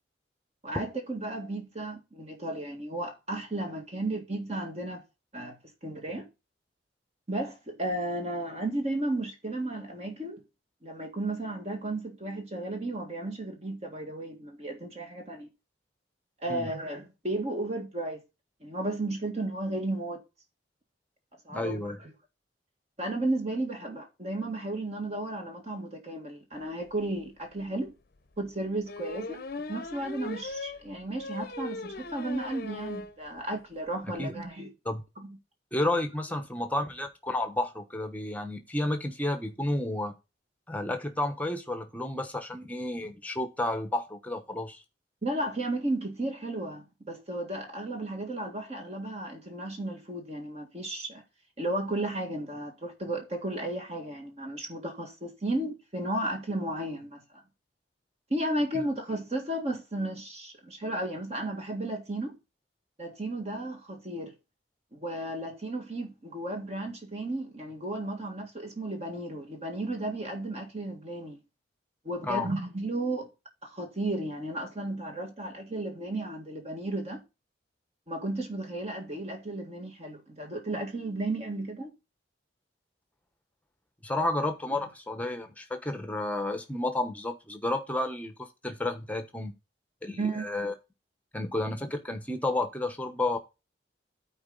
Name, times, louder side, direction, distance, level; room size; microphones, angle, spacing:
voice 1, 0.6-5.0 5.3-5.6 5.8-6.3 7.3-10.4 10.8-15.5 16.4-18.2 18.6-20.2 21.5-22.1 23.0-27.9 28.4-34.7 35.2-35.4 45.2-51.2 51.6-57.2 58.3-62.4 63.0-64.3 64.9-71.4 72.0-73.3 73.6-77.2 78.1-81.9 90.2-90.5, right 1 dB, 35° right, 1.9 m, -34 dB
voice 2, 21.5-22.0 34.0-34.3 34.8-35.0 35.7-40.1 40.7-44.8 58.7-58.8 72.2-72.5 84.0-89.5 90.0-90.7 91.3-93.4, left 2 dB, 10° left, 1.0 m, -31 dB
sound 1, 27.1-27.2 27.6-27.7 28.9-33.2 33.5-33.6 33.9-34.0 34.2-34.4, left 3 dB, 55° left, 0.7 m, -39 dB
12.5 x 4.6 x 3.9 m
head